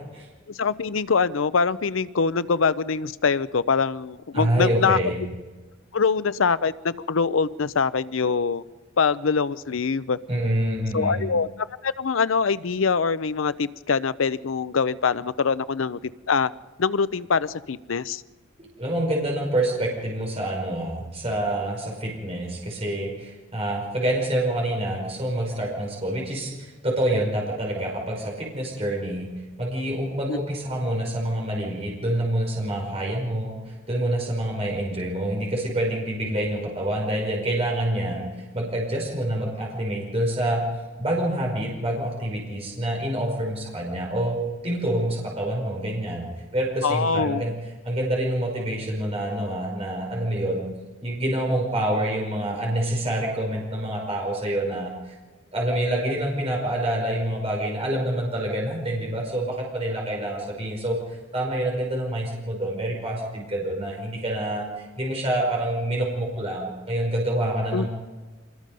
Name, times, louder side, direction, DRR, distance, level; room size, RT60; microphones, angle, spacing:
voice 1, 0.5-5.0 5.9-8.6 9.0-10.2 10.9-11.5 11.8-16.0 16.3-16.5 16.8-18.2 30.3-30.4 46.8-47.4 67.7-67.9, left 5 dB, 80° left, 15 dB, 0.6 m, -23 dB
voice 2, 4.3-5.2 10.3-11.3 18.6-29.3 29.6-38.2 38.5-40.6 41.0-46.3 46.5-47.5 47.8-50.6 51.0-55.1 55.5-67.9, right 1 dB, 30° right, -2 dB, 5.3 m, -27 dB
26.0 x 20.5 x 5.4 m, 1.3 s
head